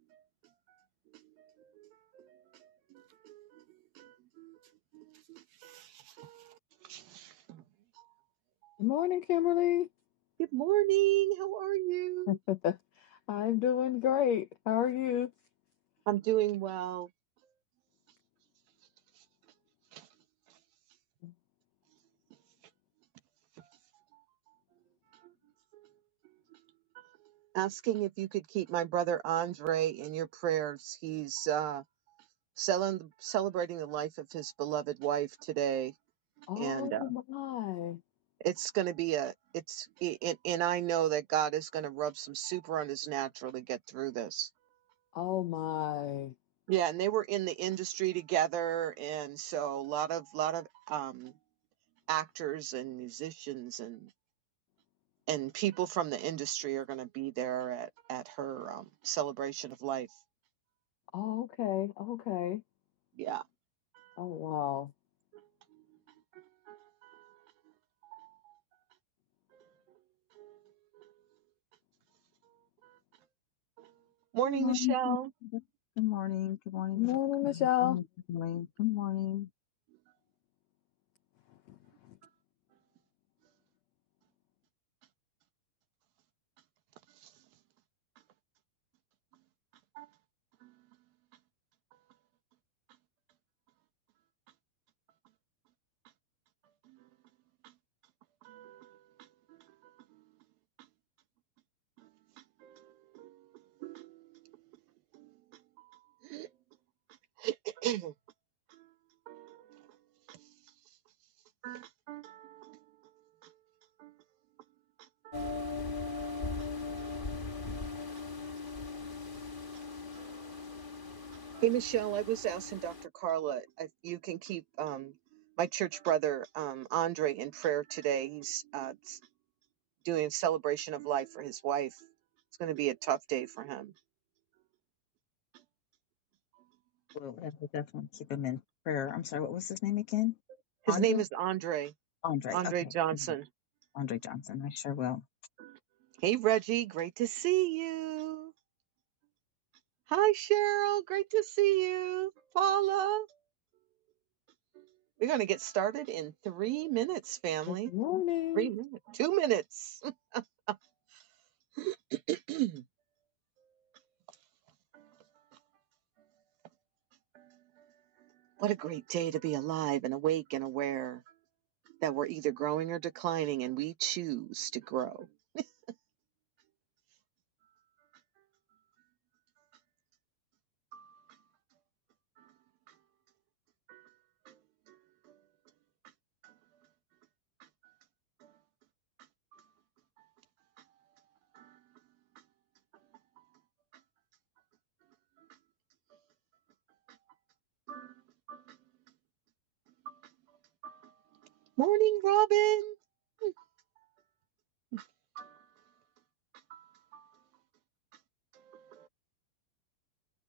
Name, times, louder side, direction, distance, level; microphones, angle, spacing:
voice 1, 2.9-3.6 4.0-4.6 4.9-6.5 6.9-7.6 8.0-8.1 10.4-12.4 16.1-17.1 19.9-20.1 25.2-25.3 27.5-31.8 32.6-35.9 36.6-37.1 38.4-44.5 46.7-51.3 52.1-54.1 55.3-60.1 63.2-63.4 64.0-64.1 65.7-65.8 66.7-67.3 68.1-68.3 70.4-70.6 73.8-73.9 74.3-75.3 90.0-90.1 98.5-99.0 100.1-100.2 102.6-103.4 103.8-104.6 105.1-105.3 105.8-106.0 106.2-106.5 107.4-108.1 108.7-108.9 109.3-109.8 110.3-110.5 111.6-112.8 114.0-114.1 115.3-115.6 115.9-116.0 117.0-117.1 120.2-120.5 121.5-129.2 130.1-132.0 132.6-133.9 140.9-141.9 142.5-143.5 145.6-145.8 146.2-148.5 150.1-153.3 154.8-154.9 155.2-157.9 158.5-160.8 161.8-162.8 164.9-165.0 167.4-167.5 168.6-171.2 172.0-175.3 175.6-175.7 180.9-181.2 183.9-184.0 184.5-184.6 189.5-189.6 191.6-191.7 197.9-198.1 198.5-198.6 200.1-200.2 200.8-201.0 201.8-203.0 203.4-203.5 204.9-205.0 205.4-205.6 206.7-206.9 207.1-207.3 208.7-209.1, right 13 dB, 80° right, 3.0 m, -32 dB
voice 2, 8.8-9.9 12.3-12.8 13.3-15.3 21.2-21.3 36.5-38.0 45.1-46.3 61.1-62.6 64.2-64.9 77.0-78.0 157.7-158.7, left 12 dB, 90° left, 1.5 m, -31 dB
voice 3, 74.5-75.2 75.5-75.6 76.0-79.5 137.1-140.3 140.9-141.2 142.2-143.3 143.9-145.2, left 12 dB, 60° left, 1.7 m, -34 dB
sound 1, 115.3-123.0, left 3 dB, 35° left, 0.7 m, -39 dB
omnidirectional pair, 4.2 m